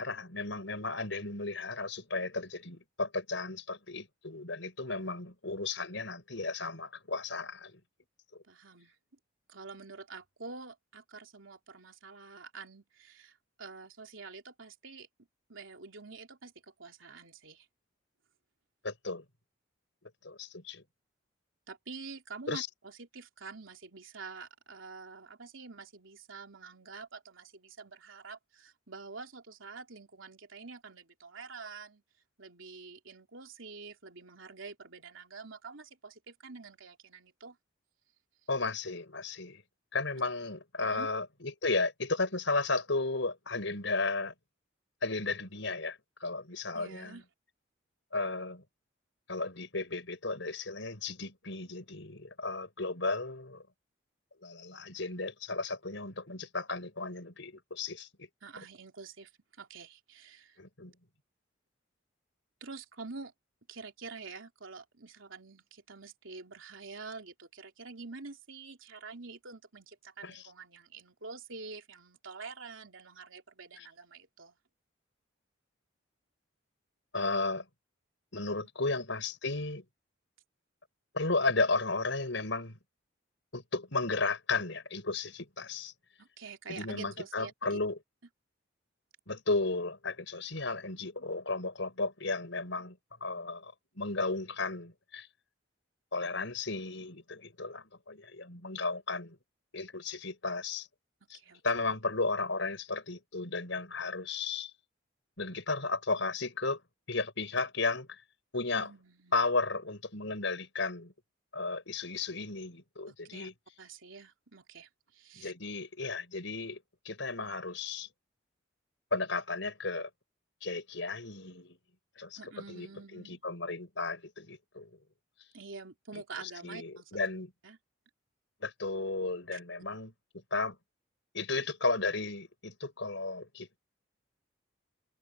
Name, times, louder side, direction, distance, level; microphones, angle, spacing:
voice 1, 0.0-7.8 8.3-8.4 18.8-19.2 20.0-20.8 22.5-22.7 38.5-39.6 39.9-44.3 45.0-47.2 48.1-48.6 49.3-53.6 54.4-58.3 60.6-60.9 70.2-70.4 73.8-73.9 77.1-77.7 78.3-79.8 81.1-82.8 83.5-85.9 86.7-88.0 89.3-95.3 96.1-99.4 99.7-100.9 101.3-101.4 101.6-104.7 105.4-106.8 107.1-108.2 108.5-108.9 109.3-111.1 111.5-113.5 115.4-118.1 119.1-120.1 120.6-121.8 122.2-122.4 122.7-125.0 126.4-127.5 128.6-130.1 130.5-130.8 131.3-133.8, left 3 dB, 70° left, 5.7 m, -34 dB
voice 2, 8.4-9.0 9.5-15.1 15.5-17.7 21.7-32.0 32.4-37.6 40.8-41.1 46.7-47.2 58.4-59.3 59.6-60.6 62.6-63.3 63.7-74.6 78.6-78.7 86.2-87.8 101.3-101.6 108.7-109.4 113.1-113.5 113.8-115.5 122.4-123.4 125.5-127.1 127.6-127.8 129.5-129.6, right 4 dB, 85° right, 3.2 m, -47 dB
head